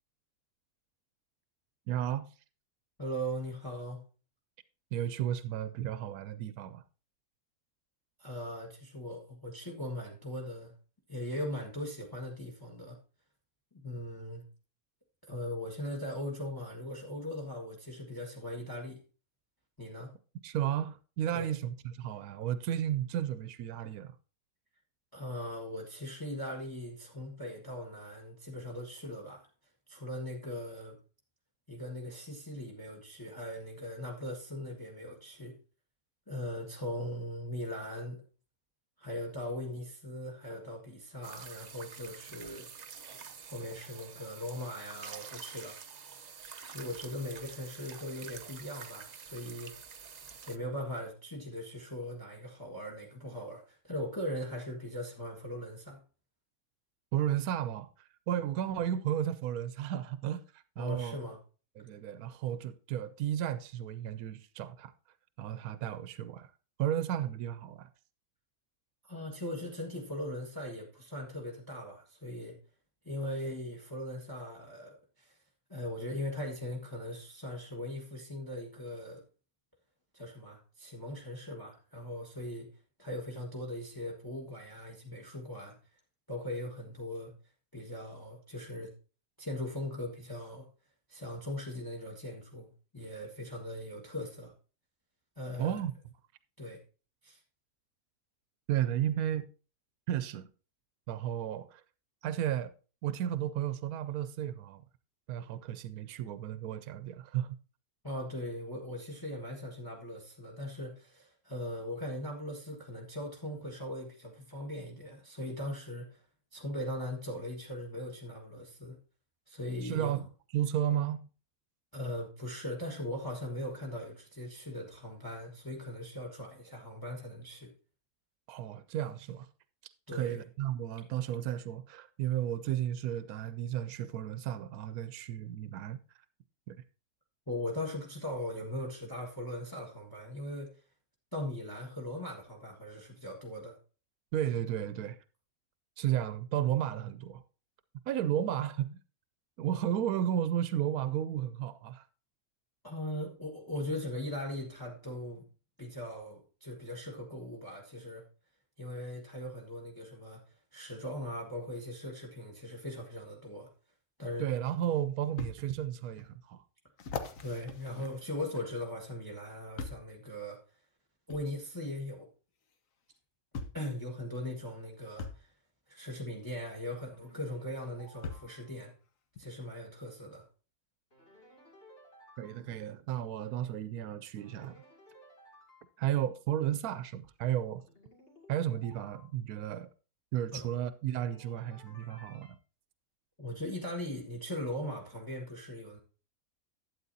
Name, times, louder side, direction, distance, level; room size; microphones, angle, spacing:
voice 1, 1.9-2.3 4.9-6.8 20.4-24.1 57.1-57.9 58.3-61.2 61.8-64.9 65.4-66.5 66.8-67.9 95.6-95.9 98.7-99.5 100.1-100.5 101.1-101.8 102.2-102.7 103.0-104.8 105.3-107.6 119.8-120.3 120.5-121.2 128.5-129.5 130.1-136.0 136.7-136.8 144.3-145.2 146.0-147.4 148.1-149.0 149.6-152.0 164.4-166.6 182.4-184.8 186.0-187.8 188.5-189.9 190.3-192.6, right 11 dB, 80° right, 1.1 m, -33 dB
voice 2, 3.0-4.0 8.2-10.7 11.1-13.0 13.7-14.4 15.2-19.0 19.8-20.1 21.3-21.5 25.1-29.5 29.9-31.0 31.7-35.5 36.3-38.2 39.0-42.7 43.5-45.8 46.6-49.7 50.5-56.0 60.8-61.4 69.0-72.6 73.0-75.4 75.7-79.2 80.1-82.7 83.0-85.8 86.3-87.3 87.7-88.9 89.4-90.7 91.1-94.5 95.4-95.8 96.6-96.8 97.2-97.4 108.0-116.2 116.5-119.0 119.5-120.2 121.9-127.7 130.1-130.4 137.5-140.7 141.3-143.8 152.8-155.5 155.8-158.2 158.8-160.4 160.7-163.7 164.2-164.5 167.4-170.6 171.3-172.3 173.7-175.5 175.9-178.9 179.4-180.4 190.5-190.7 193.4-196.0, left 1 dB, 15° left, 1.5 m, -39 dB
sound 1, 41.2-50.6, right 6 dB, 50° right, 0.5 m, -48 dB
sound 2, 165.4-165.6 166.2-166.3 167.0-168.9 169.8-170.1 171.3-171.5 172.7-172.8 173.5-173.9 175.2-175.4 177.1-177.2 178.2-178.6 179.4-179.5, left 4 dB, 65° left, 1.3 m, -41 dB
sound 3, 177.0-178.9 181.1-182.6 184.4-185.9 187.8-189.3 191.1-192.6, equal, 40° left, 2.5 m, -57 dB
12.0 x 8.5 x 2.7 m
omnidirectional pair, 1.6 m